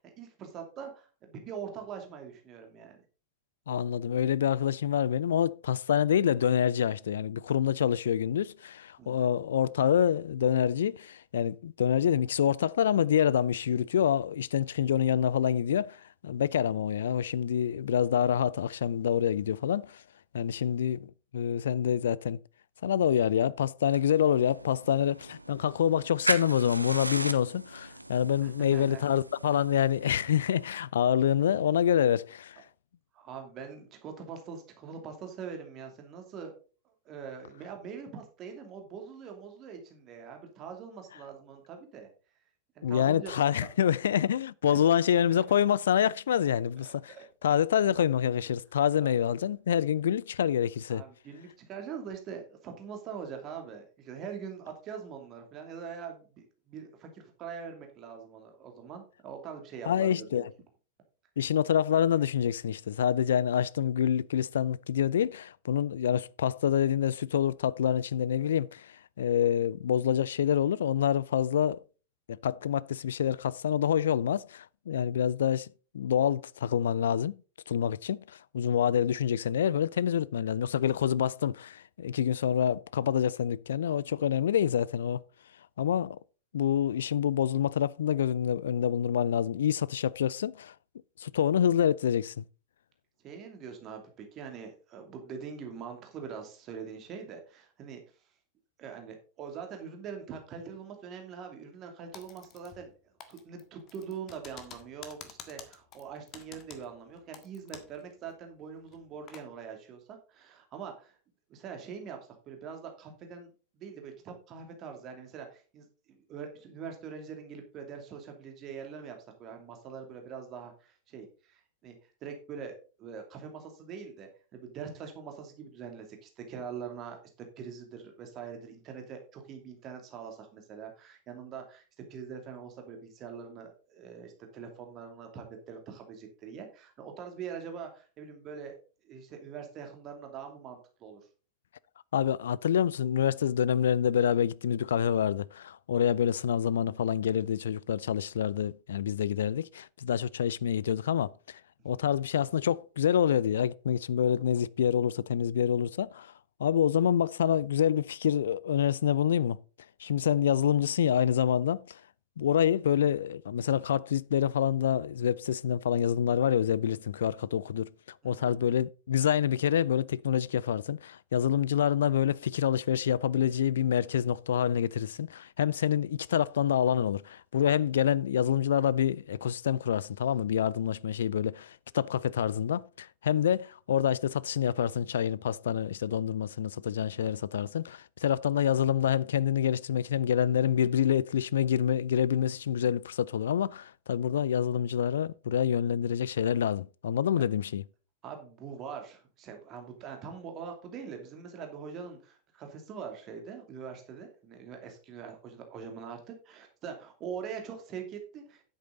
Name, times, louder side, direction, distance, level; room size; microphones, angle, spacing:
voice 1, 0.2-3.0 9.0-9.3 28.4-29.0 33.1-36.5 37.0-42.1 42.8-43.3 44.7-45.6 46.4-46.5 46.8-47.2 49.0-49.1 50.9-60.5 93.2-98.0 98.8-102.9 103.3-111.2 111.5-122.0 122.2-127.2 127.6-131.8 132.1-138.8 139.0-141.2 160.1-160.2 168.2-168.5 197.4-197.5 198.2-208.6, right 6 dB, 35° right, 2.6 m, -43 dB
voice 2, 3.7-16.0 16.2-20.0 20.3-22.4 22.8-32.6 42.8-47.1 47.4-51.0 59.9-60.5 61.4-68.9 69.2-71.8 72.3-75.7 75.9-77.3 77.7-78.2 78.5-85.2 85.8-86.2 86.5-90.7 91.2-92.4 142.1-151.3 151.8-156.3 156.6-159.6 160.0-162.0 162.4-167.9 168.2-197.8, left 9 dB, 65° left, 0.4 m, -27 dB
sound 1, 23.8-30.8, right 1 dB, 85° right, 0.6 m, -37 dB
Typing, 102.1-102.9 103.2-108.0 108.3-108.4 108.9-109.5, left 8 dB, 35° left, 1.7 m, -49 dB
10.0 x 8.2 x 3.9 m
figure-of-eight pair, 90°, 0 cm